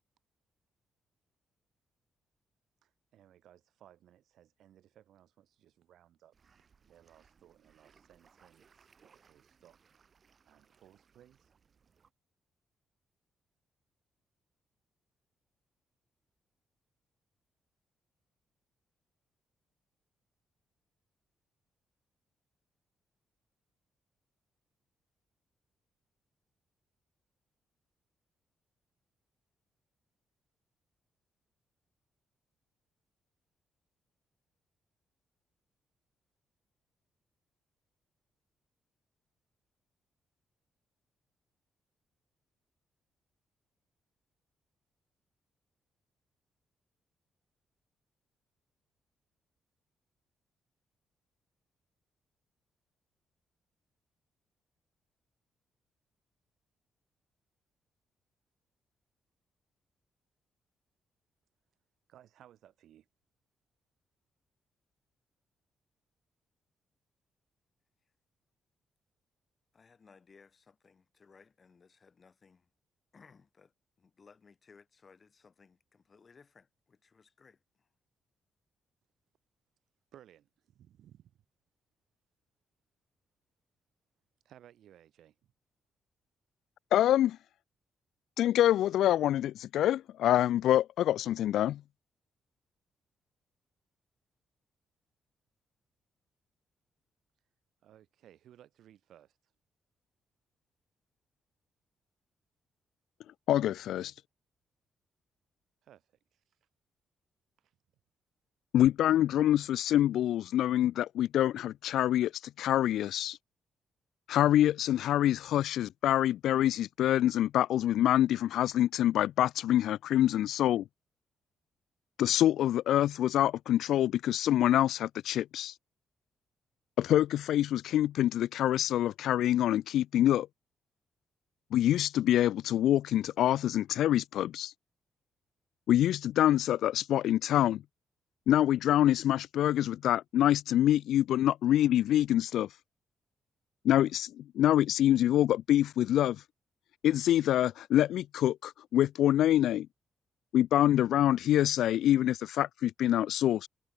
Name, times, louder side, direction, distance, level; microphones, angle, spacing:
voice 1, 2.8-9.8 10.4-11.5 62.1-63.1 80.1-81.4 84.4-85.5 97.8-99.5 105.8-106.7 107.6-107.8, right 11 dB, 75° right, 3.8 m, -60 dB
sound 1, 6.3-12.1, right 6 dB, 40° right, 3.9 m, -66 dB
voice 2, 69.7-72.7 73.1-73.7 74.0-77.9, left 5 dB, 30° left, 5.2 m, -61 dB
voice 3, 86.9-87.4 88.4-91.8 103.5-104.1 108.7-112.3 112.6-113.4 114.3-120.8 122.2-125.7 127.0-130.5 131.7-134.7 135.9-137.8 138.5-142.7 143.8-146.4 147.0-149.9 150.5-153.7, left 12 dB, 85° left, 0.4 m, -26 dB
cardioid pair, 145°, 0 cm